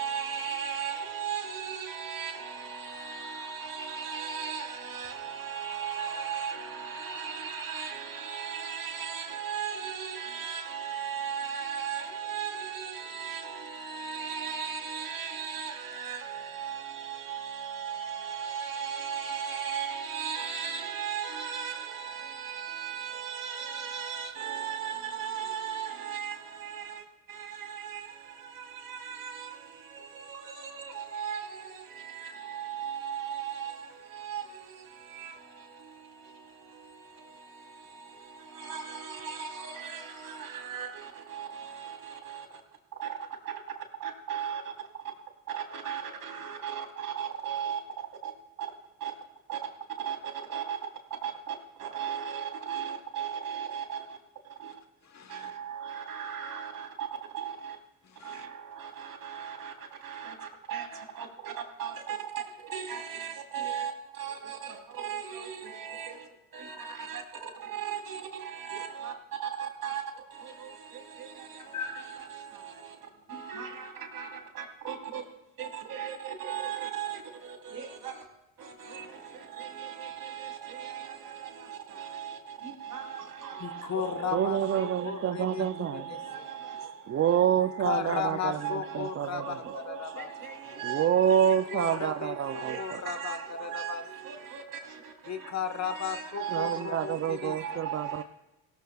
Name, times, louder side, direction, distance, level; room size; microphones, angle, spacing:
voice 1, 0.0-1.8 2.1-2.3 3.2-4.7 4.9-5.1 5.6-6.5 6.9-7.9 8.3-12.5 13.1-13.4 13.9-15.7 16.0-16.2 16.6-16.7 17.8-21.7 22.6-26.3 31.1-31.4 32.8-33.7 34.3-34.4 38.7-38.8 39.3-39.4 39.8-39.9 40.7-40.9 44.3-44.6 45.9-46.0 47.5-47.8 50.1-50.2 50.5-50.6 52.0-52.2 52.7-52.8 53.2-53.3 53.5-53.8 56.2-56.6 60.7-60.8 61.8-61.9 62.7-63.3 63.5-63.9 64.2-64.3 65.1-65.2 66.0-66.1 68.7-68.8 69.0-69.1 69.8-70.0 73.5-73.7 74.2-74.3 76.0-76.1 76.5-77.2 84.0-84.1 88.2-88.3 88.6-88.7 89.4-89.5 89.9-90.0 90.8-91.0 92.6-92.8 93.1-93.3 93.7-93.9 96.1-96.8 97.6-97.7, right 8 dB, 60° right, 3.4 m, -34 dB
voice 2, 55.0-55.5 58.0-58.4 71.6-72.0 73.3-73.5 79.0-79.1 83.6-86.5 87.6-90.3 91.4-94.0 95.3-97.8, left 7 dB, 45° left, 1.2 m, -36 dB
voice 3, 84.3-86.1 87.1-89.6 90.8-93.0 96.5-98.2, right 9 dB, 35° right, 0.5 m, -27 dB
24.0 x 17.0 x 2.3 m
cardioid pair, 90°, 39 cm